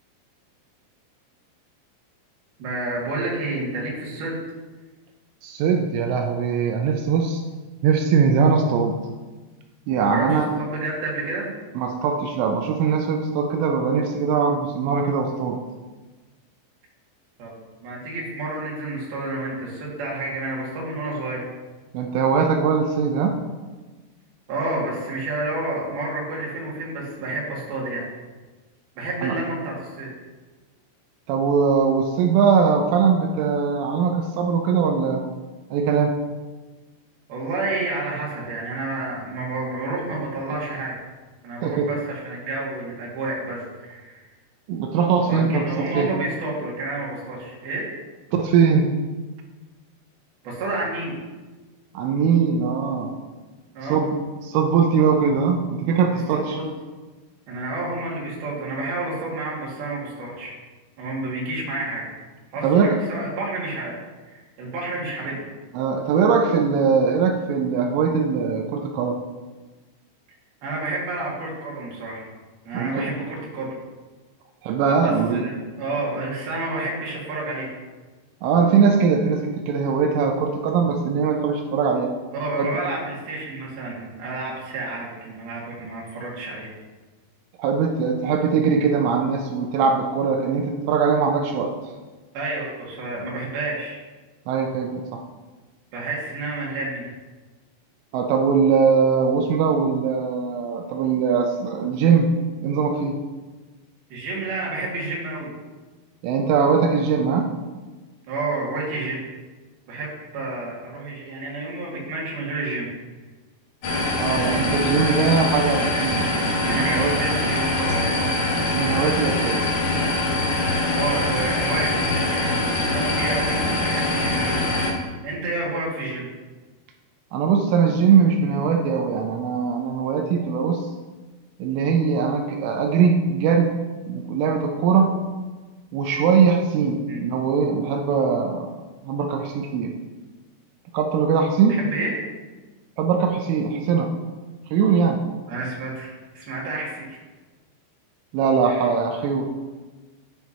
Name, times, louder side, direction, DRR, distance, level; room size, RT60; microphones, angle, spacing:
voice 1, 2.6-4.4 10.0-11.5 17.4-17.5 17.8-21.4 24.5-28.0 29.0-30.1 37.3-41.0 41.4-44.3 45.3-47.9 50.4-51.2 53.7-54.0 56.1-56.7 57.5-60.6 61.0-62.0 62.5-64.0 64.2-65.5 70.6-72.3 72.6-73.7 75.0-77.7 82.3-86.7 92.3-94.0 95.9-97.1 104.1-105.5 108.3-109.2 109.9-112.9 116.6-118.4 120.9-124.6 125.2-126.3 137.1-137.2 141.8-142.1 145.5-147.2 148.6-148.9, right 2 dB, 55° right, -4 dB, 3.3 m, -30 dB
voice 2, 5.4-7.4 7.8-9.0 9.9-10.5 11.8-15.6 21.9-23.4 29.2-29.4 31.3-35.2 35.7-36.2 41.6-41.9 44.7-46.1 48.3-48.9 51.9-53.1 53.9-54.2 54.4-56.6 62.6-63.0 65.7-69.2 72.7-73.1 74.6-75.5 78.4-82.1 82.6-82.7 87.6-91.7 94.5-95.2 98.1-102.3 102.6-103.2 106.2-107.5 114.2-116.3 116.6-117.1 118.7-119.7 127.3-130.8 131.6-133.8 134.1-135.2 135.9-138.7 139.0-139.9 140.9-141.8 143.0-144.1 144.7-145.2 148.3-149.5, right 6 dB, 80° right, 3 dB, 3.0 m, -21 dB
sound 1, 113.8-124.9, left 2 dB, 70° left, 1.8 m, -23 dB
10.5 x 9.3 x 2.8 m, 1.3 s
omnidirectional pair, 6.0 m